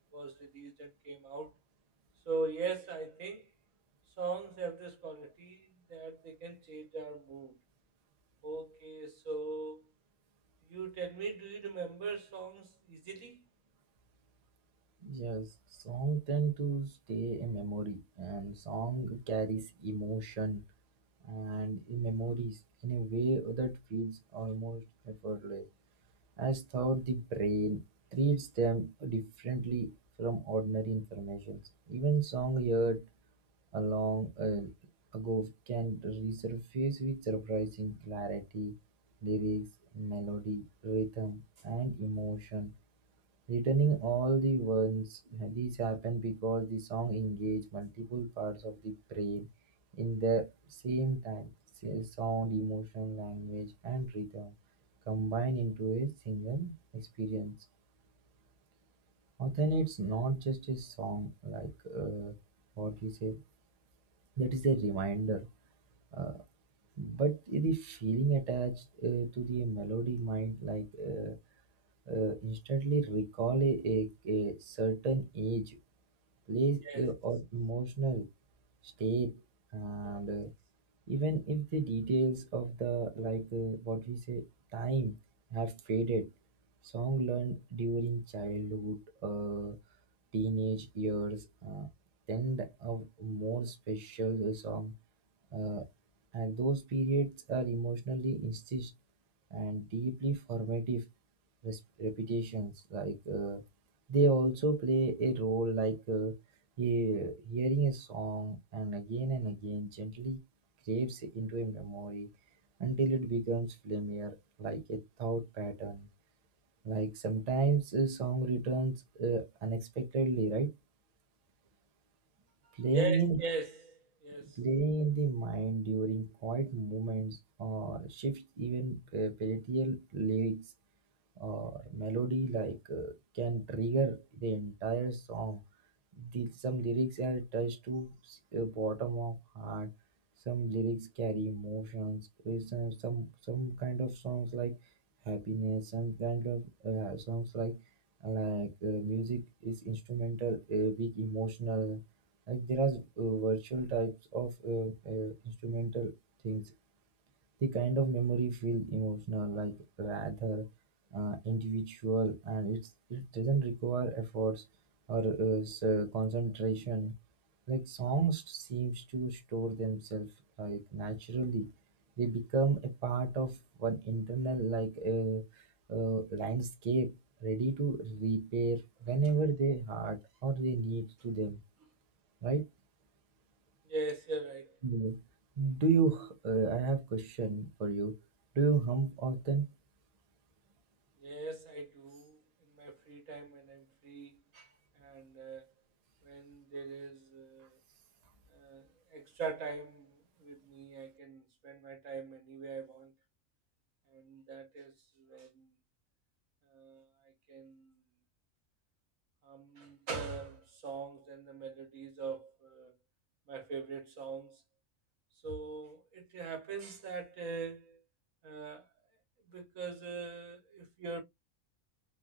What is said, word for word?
was released and came out. So yes, I think songs have this quality that they can change our mood. Okay, so you tell me, do you remember songs easily? Yes, song tend to stay in memory, and song carries emotion and memories in a way that feels almost effortless. As thought the brain treats them differently from ordinary information. Even song heard a long uh, ago can resurface with surprising clarity, lyrics, melody, rhythm, and emotion. Returning all the ones, these happen because the song engage multiple parts of the brain in the same time. Say sound, emotion, language, and rhythm combine into a single experience. Often it's not just a song like uh, what we say that is a reminder, uh, but the feeling attached uh, to the melody might like uh, uh, instantly recall a, a, a certain age, place, uh, or Yes. emotional state, and uh, even if the details of the like uh, what we say time have faded, song learned during childhood, uh, teenage years, uh, tend of more special song, uh, and those periods are emotionally insist and deeply formative res- repetitions like uh, they also play a role like uh, he- hearing a song and again and again gently graves into a memory until it becomes familiar like a thought pattern, like sometimes a song returns uh, unexpectedly, right, playing Yes, in yes, yes. playing in the mind during quiet moments or shifts even uh, polytheal lyrics or melody like uh, can trigger the entire song. The, some lyrics are touched to uh, bottom of heart. Some lyrics carry emotions. uh, Some some some kind of songs like happiness. Some kind of uh, songs like like uh, music is instrumental, uh, big emotional. Like there are uh, virtual types of uh, uh, instrumental things, the kind of memory feel emotional, like rather uh, individual, and it's it doesn't require efforts or uh, s- uh, concentration. Like songs seems to store themselves like naturally. They become a part of one internal like a, uh uh, landscape, ready to repair whenever they heart or they need to them. Right? Yes, you're right. Mm. Do you? Uh, I have question for you. Do you hum often? Yes, I do in my free time when I'm free, and uh, when there is uh, uh, extra time with me, I can spend my time any way I want, and that is when uh, I can hum the songs and the melodies of uh, my favorite songs. So it happens that uh, uh, because uh, if you're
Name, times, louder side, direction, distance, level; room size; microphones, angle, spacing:
voice 1, 0.1-1.5 2.3-3.5 4.2-7.6 8.4-9.8 10.7-13.4 76.8-77.1 80.0-80.2 122.9-124.6 183.9-184.7 191.2-192.4 192.7-194.7 195.0-195.7 196.2-197.8 198.5-198.8 199.1-200.1 200.4-203.1 204.1-205.7 206.7-207.0 207.5-207.9 209.4-212.9 213.5-214.6 215.4-218.0 218.4-218.8 219.5-221.2, right 4 dB, 75° right, 1.4 m, -41 dB
voice 2, 15.0-20.6 21.2-25.7 26.4-27.8 28.1-31.6 31.9-33.1 33.7-34.7 35.1-38.7 39.2-39.7 39.9-42.7 43.5-49.5 49.9-51.5 51.8-54.5 55.1-57.5 59.4-62.4 62.8-63.4 64.4-65.5 66.1-66.4 67.0-71.4 72.1-75.8 76.5-78.3 78.8-79.4 79.7-80.5 81.1-84.5 84.7-85.2 85.5-86.3 86.8-89.8 90.3-91.9 92.3-94.9 95.5-95.9 96.3-98.9 99.5-101.1 101.6-103.6 104.1-106.4 106.8-110.4 110.8-112.3 112.8-116.1 116.8-120.7 122.7-123.4 124.6-130.7 131.4-135.6 136.1-139.9 140.5-144.8 145.3-147.8 148.2-152.0 152.5-156.1 156.4-156.7 157.6-160.7 161.1-164.6 165.1-167.1 167.7-170.3 170.6-171.7 172.2-181.6 182.4-182.7 184.8-185.2 185.6-188.2 188.5-189.7, right 3 dB, 50° right, 0.4 m, -33 dB
3.0 x 2.4 x 2.4 m
omnidirectional pair, 1.4 m